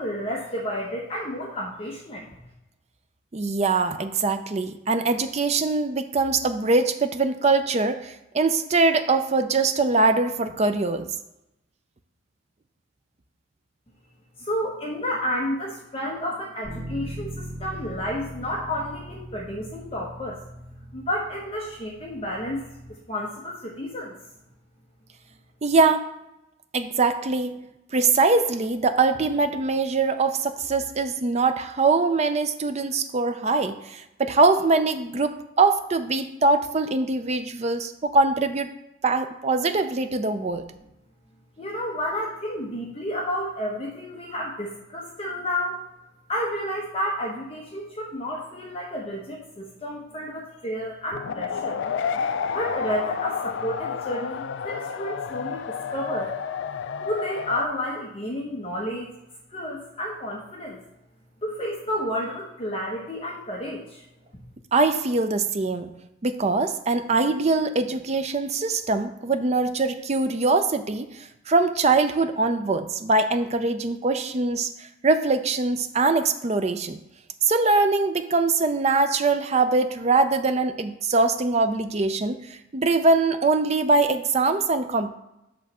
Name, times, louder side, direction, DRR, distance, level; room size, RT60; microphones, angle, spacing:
voice 1, 0.0-2.3 14.4-20.4 20.9-24.2 41.6-45.8 46.3-51.8 52.5-56.3 57.0-59.1 59.5-60.8 61.4-64.0, equal, 30° left, -3 dB, 1.0 m, -31 dB
voice 2, 3.3-11.1 25.6-26.1 26.7-27.6 27.9-38.7 39.0-40.7 64.7-65.9 66.2-74.7 75.0-77.0 77.4-85.1, right 3 dB, 35° right, 8 dB, 0.5 m, -22 dB
Bass guitar, 16.6-22.9, equal, 80° right, 2.1 m, -40 dB
sound 1, 51.1-57.7, left 6 dB, 60° left, 0.3 m, -30 dB
8.1 x 3.2 x 6.1 m, 0.91 s
head